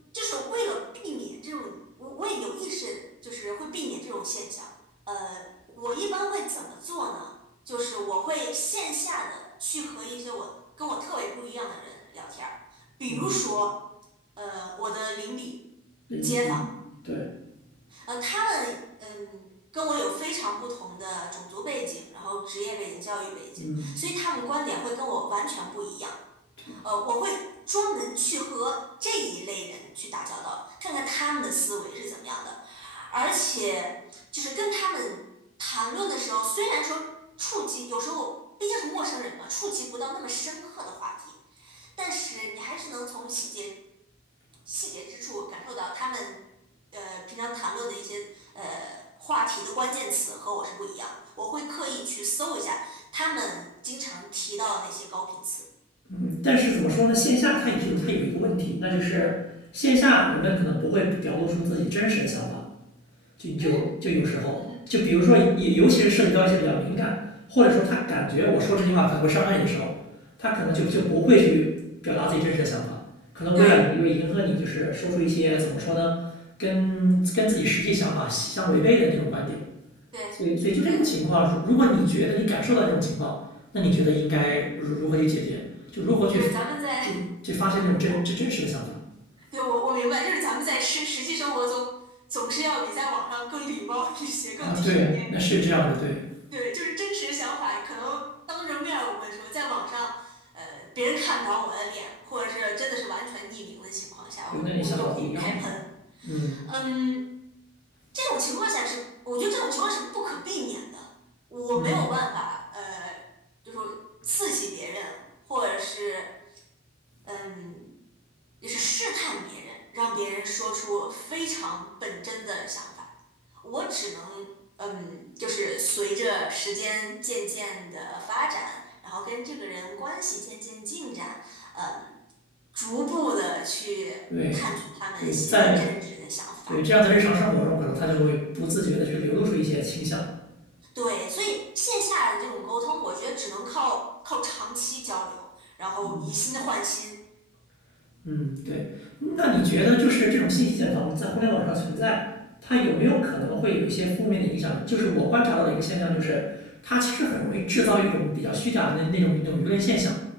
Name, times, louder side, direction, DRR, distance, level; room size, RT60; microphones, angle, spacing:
voice 1, 0.1-4.7 5.1-5.5 5.8-7.4 7.7-12.5 13.0-13.8 14.4-15.6 16.2-16.7 17.9-19.5 19.7-26.2 26.6-35.2 35.6-37.1 37.4-43.7 44.7-46.4 46.9-55.7 63.6-63.9 64.5-64.8 73.5-73.8 80.1-80.4 80.9-81.1 86.3-87.2 87.7-88.2 89.5-91.9 92.3-95.3 95.6-95.7 96.5-105.8 106.2-107.3 108.1-111.1 111.5-113.2 113.6-114.0 114.2-116.3 117.2-117.9 118.6-123.1 123.6-124.5 124.8-132.1 132.7-134.3 134.5-136.8 140.9-147.2, right 2 dB, 25° right, -1 dB, 0.6 m, -31 dB
voice 2, 16.1-16.6 17.0-17.3 23.6-24.0 56.1-59.4 59.7-62.6 63.4-67.2 67.5-70.0 70.4-73.0 73.3-76.3 76.6-79.6 80.4-83.4 83.7-85.7 85.9-86.4 87.0-87.2 87.4-89.0 94.6-96.2 104.5-105.6 106.2-106.6 111.7-112.1 134.3-134.6 135.2-135.8 136.7-140.3 146.0-146.3 148.2-152.3 152.6-160.1, equal, 65° left, -5 dB, 1.3 m, -23 dB
3.4 x 2.9 x 2.4 m, 0.82 s
head